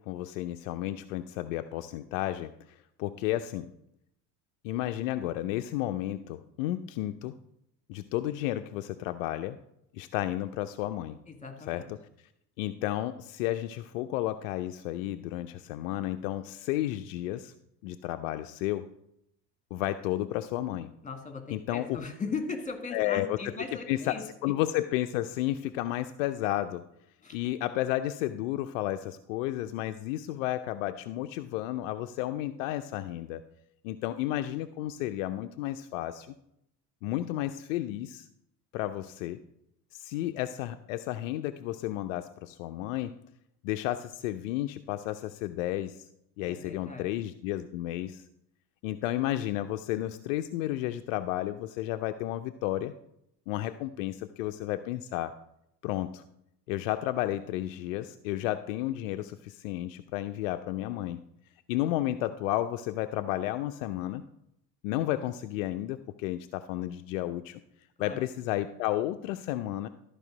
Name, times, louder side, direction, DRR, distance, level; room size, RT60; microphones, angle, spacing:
voice 1, 0.1-3.7 4.6-7.3 7.9-9.6 9.9-11.2 11.7-12.0 12.6-17.5 17.8-18.9 19.7-20.9 21.5-22.0 22.9-23.5 23.9-26.8 27.3-33.4 33.8-36.3 37.0-38.3 38.7-39.4 39.9-43.1 43.6-46.1 46.4-48.2 48.8-52.9 53.5-55.3 55.8-56.2 56.7-61.2 61.7-64.2 64.8-67.6 68.0-69.9, left 14 dB, 60° left, 9 dB, 0.5 m, -32 dB
voice 2, 11.3-11.9 21.0-24.2 27.2-27.4 46.5-47.1 68.0-68.2, left 4 dB, 15° left, 5 dB, 1.8 m, -38 dB
13.5 x 4.8 x 5.0 m, 0.78 s
figure-of-eight pair, 65°, 47 cm